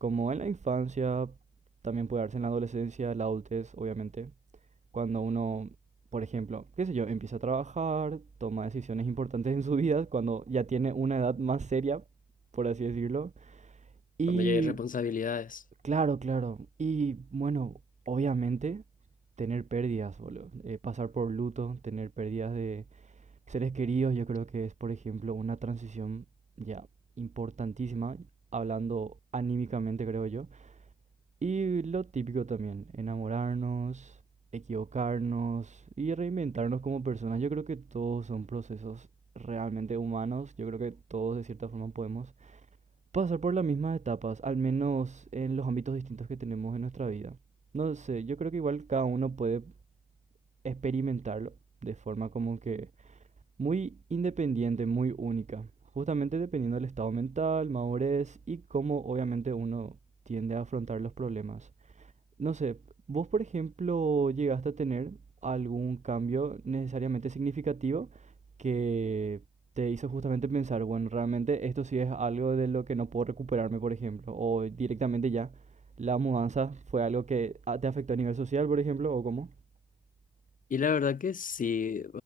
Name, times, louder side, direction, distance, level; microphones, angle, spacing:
voice 1, 0.0-1.3 1.8-4.3 4.9-5.7 6.1-12.0 12.5-13.8 14.2-14.8 15.8-17.7 18.1-18.8 19.4-23.1 23.5-26.2 26.6-26.9 27.2-28.2 28.5-30.8 31.4-34.2 34.5-39.1 39.4-42.6 43.1-47.4 47.7-49.7 50.6-51.5 51.8-53.2 53.6-55.7 56.0-60.0 60.3-61.7 62.0-62.1 62.4-62.8 63.1-68.3 68.6-69.4 69.8-75.6 76.0-79.5, right 5 dB, 50° right, 1.8 m, -32 dB
voice 2, 14.3-15.6 80.7-82.2, left 6 dB, 60° left, 1.3 m, -30 dB
supercardioid pair, 45°, 15 cm